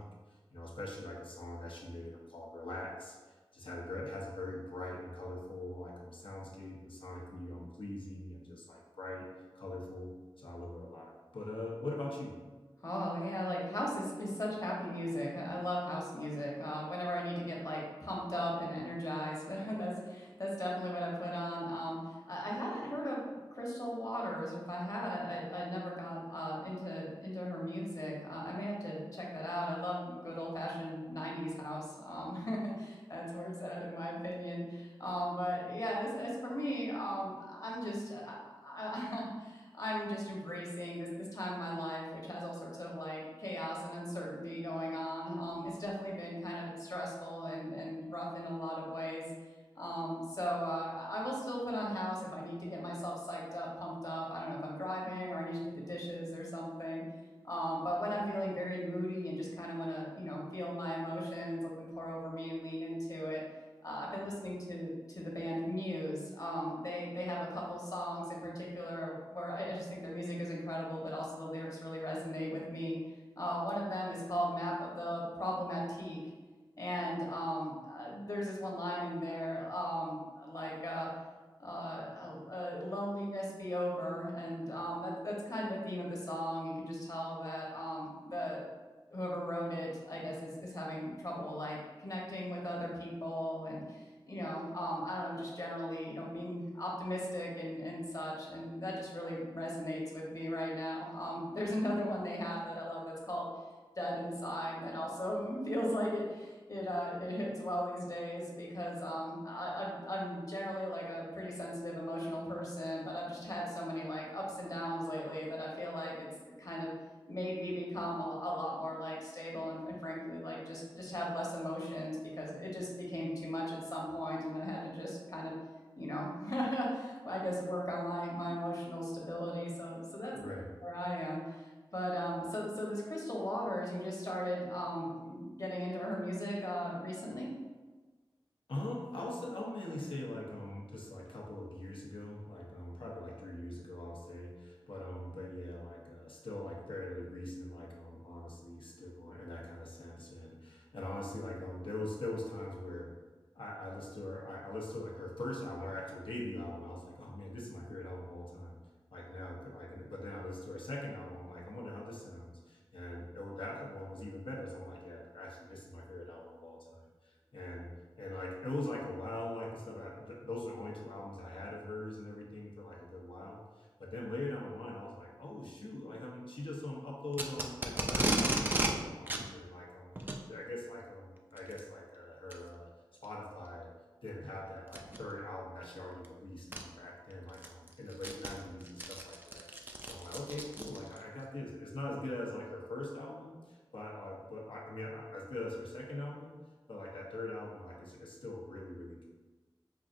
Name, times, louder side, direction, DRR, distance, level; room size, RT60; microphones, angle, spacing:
voice 1, 0.0-9.2 9.5-10.1 10.4-12.3 130.3-130.7 138.7-153.1 153.5-158.8 159.1-167.9 168.2-182.9 183.2-183.9 184.2-196.6 196.9-199.2, left 1 dB, 80° left, -3 dB, 0.8 m, -43 dB
voice 2, 12.8-23.2 23.5-49.2 49.7-57.0 57.4-63.4 63.8-73.0 73.4-76.2 76.8-81.1 81.6-88.7 89.1-103.5 104.0-116.9 117.3-125.5 126.0-130.3 130.8-137.5, equal, 40° left, -3 dB, 0.9 m, -38 dB
Packing tape duct tape, 177.3-178.9 179.3-179.4 180.2-180.4 181.6-181.8 182.5-182.6 183.2-183.3 184.9-185.2 186.2-186.3 186.7-186.8 187.3-191.2, right 1 dB, 25° right, 0.4 m, -34 dB
5.5 x 2.4 x 2.5 m, 1.3 s
wide cardioid pair, 65°, 9 cm